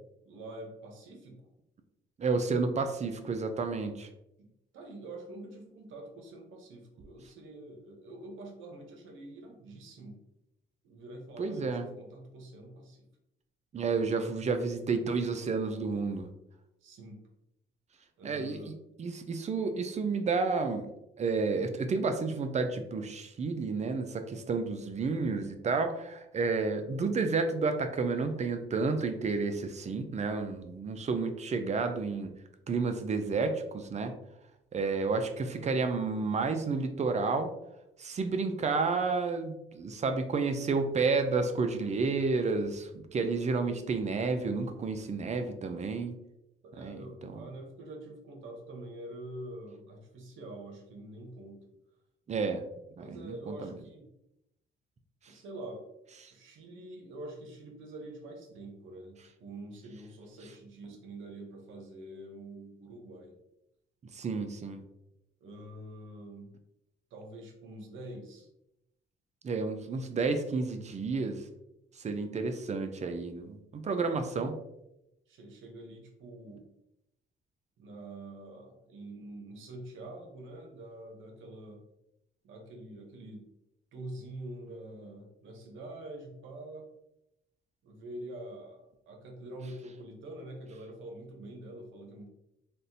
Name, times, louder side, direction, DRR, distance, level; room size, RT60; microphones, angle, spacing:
voice 1, 0.0-1.5 4.4-4.5 4.7-10.2 10.8-13.1 16.8-17.2 18.2-18.8 35.5-35.8 46.6-51.6 53.0-54.1 55.3-55.8 56.3-63.4 65.4-66.5 67.1-68.5 75.3-76.7 77.8-81.8 82.4-83.5 83.9-86.9 87.8-92.3, right 1 dB, 80° right, 2 dB, 0.8 m, -46 dB
voice 2, 2.2-4.1 11.4-11.9 13.7-16.3 18.2-18.7 19.0-20.9 21.2-32.3 32.7-34.1 34.7-37.5 38.0-46.2 46.8-47.4 52.3-52.7 53.0-53.7 56.2-56.3 64.1-64.8 69.4-71.4 72.0-74.5, right 4 dB, 35° right, 7 dB, 0.5 m, -31 dB
3.5 x 2.5 x 2.7 m, 0.86 s
cardioid pair, 90°, 20 cm